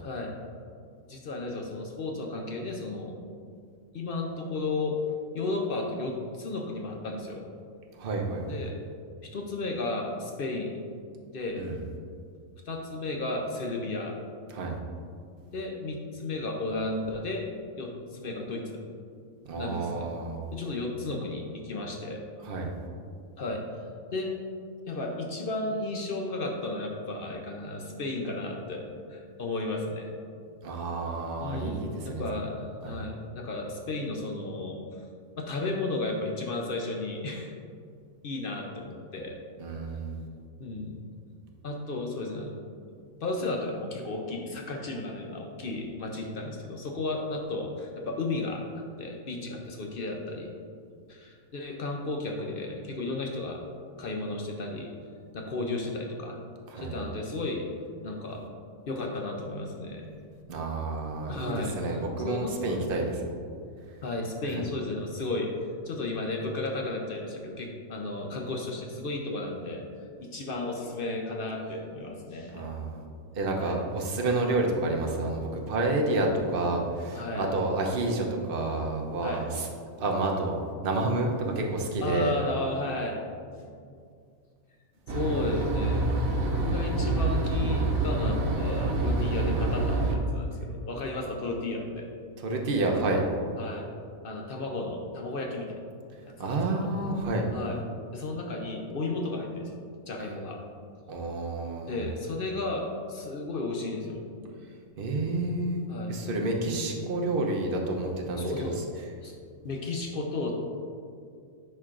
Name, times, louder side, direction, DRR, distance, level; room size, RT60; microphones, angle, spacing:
voice 1, 0.0-0.3 1.1-3.2 3.9-5.0 5.3-7.4 8.5-8.8 9.2-10.7 11.3-11.7 12.7-14.2 15.5-17.5 17.8-18.8 19.6-20.1 20.5-22.2 23.4-23.6 24.1-24.4 24.9-28.8 29.1-30.1 31.4-35.0 35.4-37.5 38.2-39.4 40.6-41.0 41.6-42.5 43.2-48.6 49.0-50.5 51.1-53.6 54.0-54.9 55.3-56.4 56.8-57.7 58.0-58.4 58.9-60.1 61.3-62.6 64.0-65.5 65.8-69.8 70.2-72.6 73.6-73.8 77.1-77.5 79.2-79.5 82.0-83.2 83.6-83.7 85.1-86.1 86.4-92.1 93.6-93.9 94.2-95.8 96.3-96.9 97.5-97.8 98.1-100.6 101.9-104.4 105.9-106.2 108.4-108.8 109.2-109.4 109.6-110.5, left 2 dB, 55° left, 1 dB, 0.7 m, -33 dB
voice 2, 8.0-8.4 11.6-11.8 14.5-14.8 19.5-20.4 22.4-22.7 30.6-32.2 32.8-33.0 39.6-40.2 56.7-56.9 60.5-63.2 64.5-64.6 72.5-73.1 73.3-79.7 80.0-80.5 80.8-82.3 92.4-93.2 96.4-97.5 101.1-102.0 105.0-105.8 106.1-108.7, right 2 dB, 50° right, 1 dB, 0.9 m, -29 dB
sound 1, 85.1-90.2, right 2 dB, 85° right, 1.2 m, -27 dB
10.0 x 4.5 x 2.5 m, 2.2 s
omnidirectional pair, 1.4 m